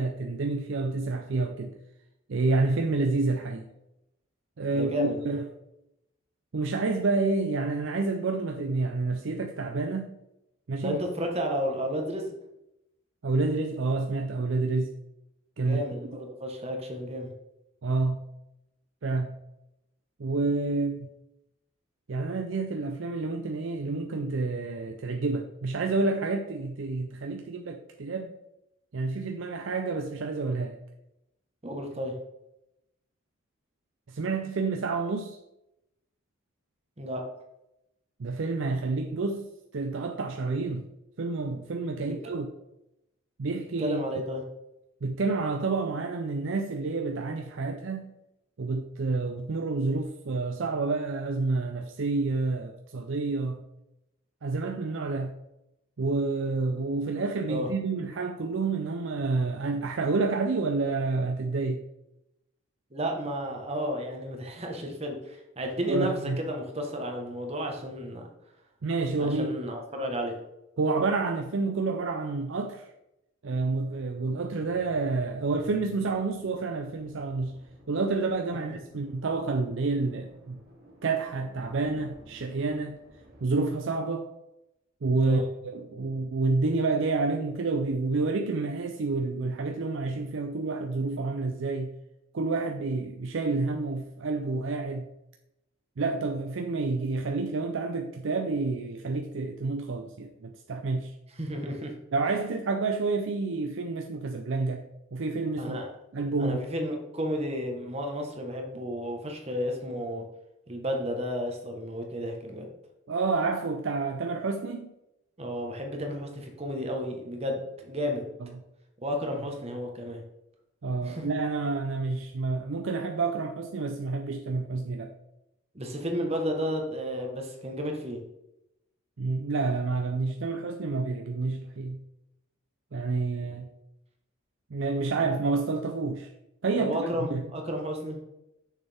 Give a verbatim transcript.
تندمج فيها وتسرح فيها وكده. إيه يعني فيلم لذيذ الحقيقة. ده آه، جامد ده. و- ومش عايز بقى ايه، يعني انا عايزك برضو ما ت- يعني نفسيتك تعبانة. طب انت ماشي. اتفرجت على اولاد رزق؟ اولاد رزق، اه سمعت اولاد رزق، كان جامد لذيذ. برضه، فشخ اكشن جامد. اه فعلا. و يعني انا ديت الافلام اللي ممكن ايه اللي ممكن ت- تعجبك. مش عايز اقول لك حاجات ت- ت- تخليك تجيب لك اكتئاب. يعني في في دماغي حاجة بس مش عايز اقولها لك. قول طيب. سمعت فيلم ساعة ونص؟ لا. ده فيلم هيخليك بص ت- تقطع شرايينك. فيلم فيلم كئيب قوي. بيتكلم بيحكي على ايه طيب؟ بيتكلم على طبقة معينة من الناس اللي هي بتعاني في حياتها، وبت... وبتمر بظروف صعبة بقى، أزمة نفسية، اقتصادية، أزمات من النوع ده. و... وفي الآخر بينتهي اه. بيهم الحال كلهم إن هم. أحرقه لك عادي ولا هتتضايق؟ لا، ما اه يعني ما تحرقش الفيلم. اديني خلاص نبذة كده مختصرة عن الموضوع عشان ماشي وريني. عشان اتفرج عليه. هو عبارة عن الفيلم كله عبارة عن قطر. آه، م- آه، والقطر ده، هو الفيلم اسمه ساعة ونص، وهو فعلا الفيلم ساعة ونص. والقطر ده بقى جمع الناس من الطبقة اللي هي الكادحة التعبانة الشقيانة، وظروفها صعبة. و... اه. و- والدنيا بقى جاية عليهم كده، وبي... وبيوريك المآسي وال... والحاجات اللي هم عايشين فيها، وكل واحد ظروفه عاملة ازاي. كل واحد بي... بيشايل همه في قلبه وقاعد. لا طب فيلم يجي- يخليك لو انت عندك كتاب ي- يخليك ت... تموت خالص، يعني ما تستحملش. لو عايز تضحك بقى شوية، في فيلم اسمه كازابلانكا، وفي فيلم اسمه انا انا في ألبوم. فيلم كوميدي م- مصري بحبه فشخ، اسمه البدلة، ده اصلا بيموتني ضحك بجد. اه عارفه بتاع تامر حسني. اه، بحب تامر حسني في الكوميدي قوي بجد، جامد. اه واكرم حسني هو كمان. اه لا انا انا مش ما ممكن احب اكرم حسني بس ما احبش تامر حسني، لا. بس فيلم البدلة ده آه، بس كان جامد فيه. مم، لا لا ما عجبنيش تامر حسني، ما بيعجبنيش الحقيقة. يعني م- مش عارف، ما بستلطفوش، هي طب بتبقى واكرم أذواق. اكرم حسني؟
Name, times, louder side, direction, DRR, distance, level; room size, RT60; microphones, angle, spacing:
voice 1, 0.0-1.8 2.3-3.6 4.6-5.5 6.5-10.2 10.7-11.0 13.2-14.9 15.6-15.8 17.8-18.2 19.0-19.3 20.2-21.1 22.1-28.3 28.9-30.8 34.1-35.4 38.2-39.5 39.7-40.8 41.2-42.5 43.4-44.0 45.0-48.1 48.6-53.6 54.4-55.3 56.0-61.8 65.9-66.4 68.8-69.6 70.8-72.9 73.4-77.5 77.9-80.6 81.0-83.0 83.4-84.3 85.0-91.9 92.3-95.1 96.0-101.1 102.1-104.8 105.1-105.8 106.1-106.6 113.1-114.9 118.4-118.6 120.8-125.1 129.2-132.0 132.9-133.7 134.7-136.3 136.6-137.4, right 3 dB, 65° right, 5 dB, 0.5 m, -29 dB
voice 2, 4.7-5.2 10.8-12.3 15.6-17.3 31.6-32.1 37.0-37.2 42.0-42.1 43.8-44.4 57.4-57.7 62.9-68.2 69.2-70.3 78.6-78.8 85.2-85.4 101.4-101.9 105.6-105.9 106.4-110.2 110.7-112.7 115.4-118.2 119.0-120.2 121.0-121.3 125.7-128.2 136.8-138.2, equal, 30° right, 2 dB, 1.2 m, -32 dB
sound 1, 73.7-83.6, equal, 50° right, 1.9 m, -54 dB
6.6 x 6.5 x 3.5 m, 0.87 s
head